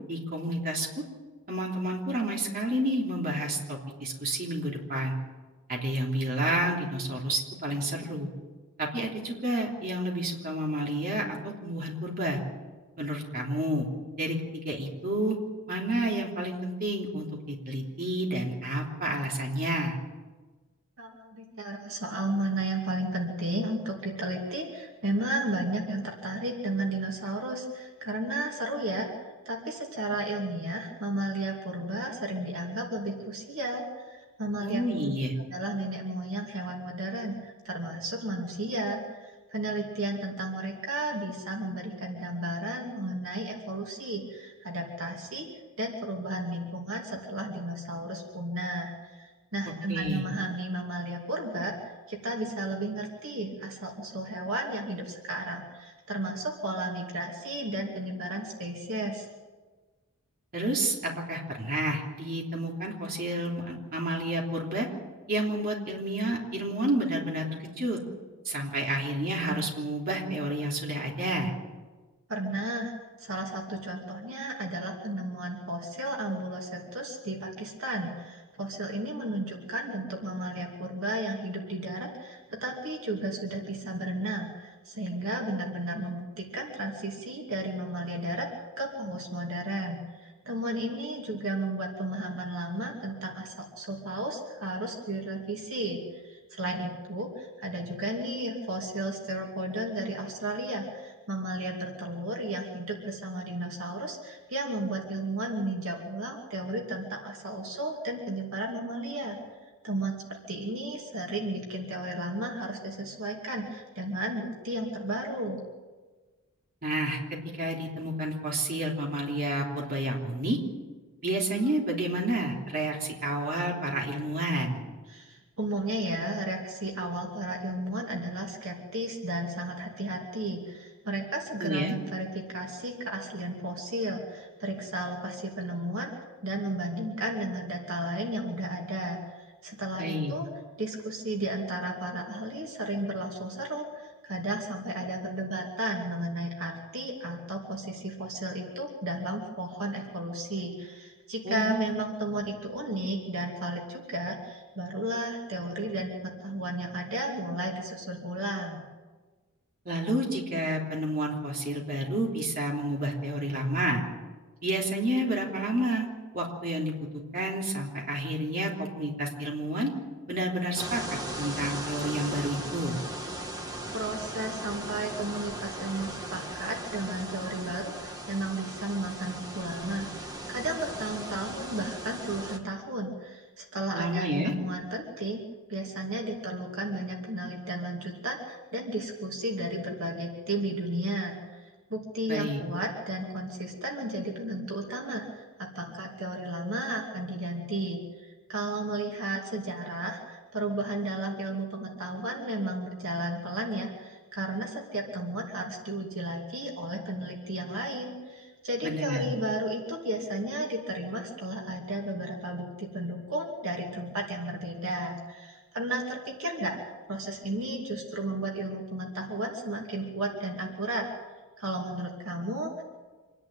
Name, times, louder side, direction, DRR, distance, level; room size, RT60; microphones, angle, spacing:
voice 1, 0.1-1.0 1.5-5.1 5.7-8.3 8.8-12.4 13.0-13.9 14.2-15.4 15.7-20.0 34.6-35.3 49.9-50.2 60.5-64.9 65.3-67.4 67.8-68.0 68.4-71.5 116.8-117.2 117.6-120.6 121.2-124.8 131.6-131.9 140.0-140.3 151.4-152.0 159.8-164.0 164.6-166.1 166.3-166.9 167.3-169.9 170.3-173.0 183.9-184.5 192.3-192.6 208.8-209.3, right 1 dB, 40° right, -1 dB, 3.3 m, -30 dB
voice 2, 21.0-29.1 29.4-35.1 35.5-45.5 45.8-59.3 72.3-72.9 73.2-88.5 88.8-109.4 109.8-110.1 110.5-115.6 125.1-136.1 136.4-140.5 140.8-158.8 173.9-185.4 185.7-191.6 191.9-216.8 217.1-221.1 221.6-222.8, right 1 dB, 65° right, 1 dB, 2.8 m, -33 dB
sound 1, 170.8-182.6, right 1 dB, 20° right, 1.8 m, -38 dB
26.5 x 11.0 x 9.1 m, 1.3 s
head